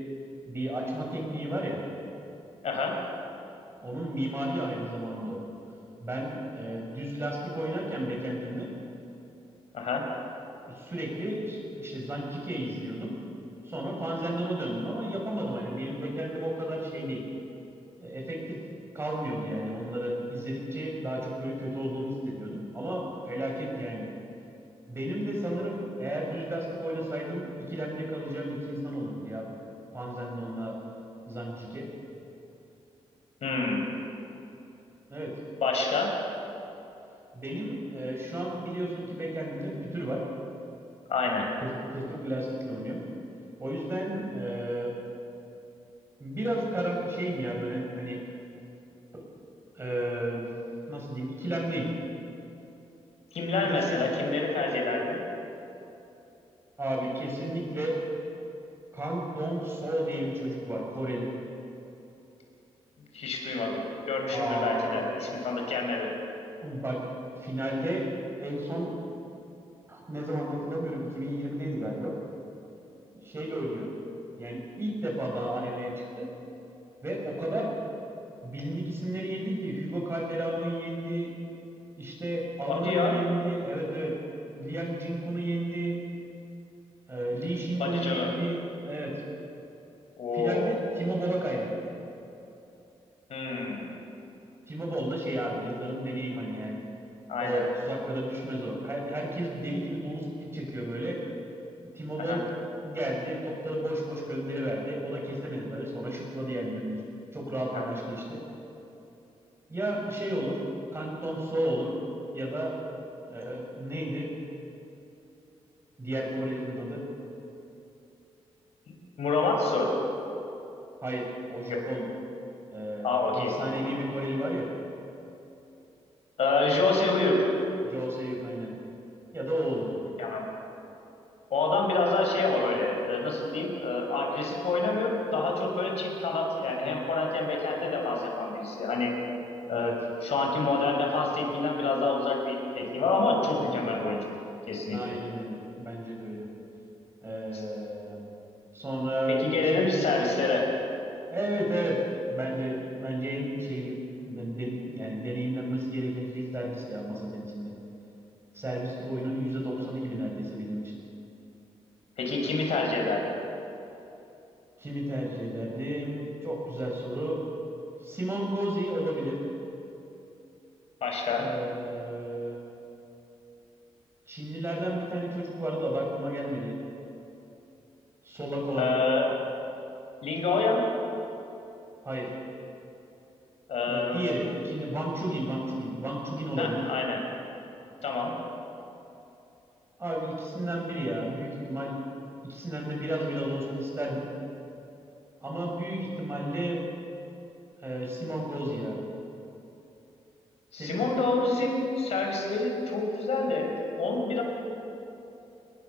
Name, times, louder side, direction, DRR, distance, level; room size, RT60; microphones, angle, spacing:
voice 1, 0.5-1.8 3.8-5.4 6.0-8.7 10.7-13.1 13.6-17.2 18.0-18.6 18.9-24.1 24.9-29.5 29.9-30.8 31.3-31.9 35.1-35.3 37.3-40.2 41.6-43.0 43.6-44.9 46.2-48.2 49.1-49.2 49.7-50.5 50.9-51.9 53.6-54.2 56.8-58.0 58.9-61.3 64.3-65.1 66.6-67.0 67.4-68.1 68.4-68.9 69.9-72.1 73.2-73.9 74.4-76.3 77.0-77.7 78.4-81.3 82.0-84.1 84.5-85.9 87.1-89.2 90.3-91.7 94.7-96.8 97.4-101.2 101.9-102.4 102.8-107.0 107.3-108.4 109.7-110.6 110.9-112.0 112.3-112.8 113.3-114.3 116.0-117.0 121.0-122.0 122.7-124.7 127.8-128.7 129.3-130.0 139.7-139.9 144.9-146.4 147.2-148.2 148.7-150.0 151.3-152.0 152.3-154.0 154.2-157.7 158.5-160.9 164.8-167.4 168.0-169.4 171.3-172.6 174.3-176.7 178.2-179.0 182.0-182.3 183.9-186.9 190.0-192.0 192.4-194.3 195.4-196.8 197.8-199.0 200.7-201.0, right 1 dB, 20° right, -1 dB, 6.7 m, -32 dB
voice 2, 2.6-3.0 9.7-10.1 33.4-33.8 35.6-36.1 41.1-41.5 53.3-55.2 63.1-66.1 82.7-83.1 87.8-88.3 90.2-90.7 93.3-93.9 97.3-97.6 102.2-102.4 107.7-107.8 118.9-119.9 123.0-123.9 126.4-127.5 130.2-130.5 131.5-139.1 139.7-144.3 144.7-145.0 147.5-147.6 149.3-150.7 162.2-163.3 171.0-171.5 178.8-179.3 180.2-180.8 183.7-184.2 186.6-187.2 188.0-188.3 200.7-204.4, left 3 dB, 75° left, 1 dB, 5.7 m, -28 dB
30.0 x 21.0 x 6.9 m, 2.9 s
wide cardioid pair, 145°, 11 cm